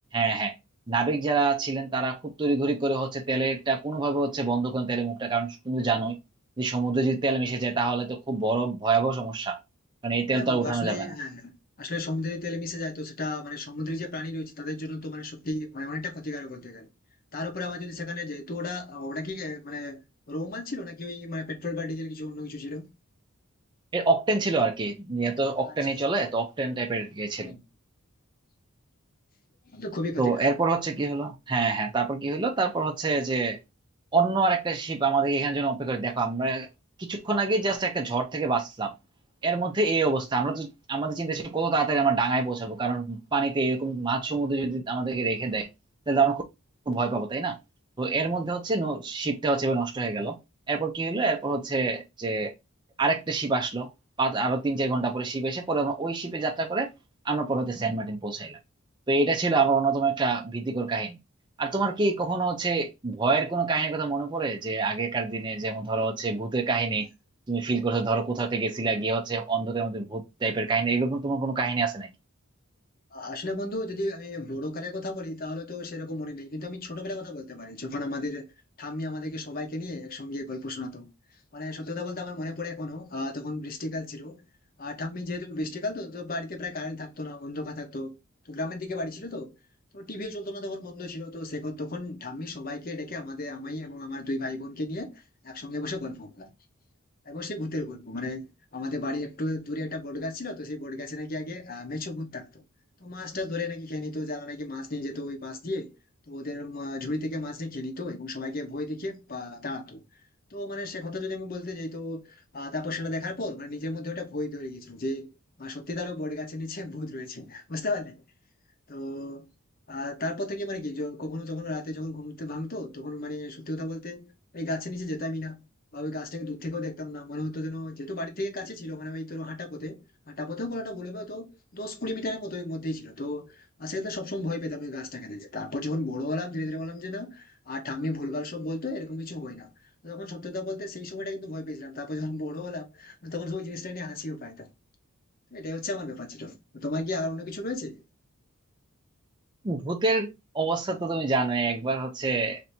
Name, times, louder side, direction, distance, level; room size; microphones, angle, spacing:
voice 1, 0.1-0.5 0.9-6.2 6.6-9.6 10.0-11.1 23.9-27.5 30.2-33.6 34.1-36.7 37.0-39.0 39.4-45.7 46.1-46.4 46.9-47.6 48.0-50.4 50.7-52.5 53.0-53.9 54.2-56.9 57.2-58.6 59.1-61.2 61.6-67.1 67.5-72.1 149.6-152.6, right 3 dB, 20° right, 0.5 m, -26 dB
voice 2, 10.3-16.9 17.3-20.0 20.3-22.9 25.6-25.7 27.4-27.6 29.7-30.4 73.1-78.5 78.8-81.1 81.5-84.4 84.8-88.2 88.4-89.6 89.9-96.5 97.2-102.6 103.0-106.0 106.3-110.0 110.5-118.2 118.9-119.5 119.9-125.6 125.9-139.7 140.0-144.7 145.5-148.0, left 2 dB, 45° left, 0.9 m, -34 dB
3.3 x 2.7 x 4.2 m
head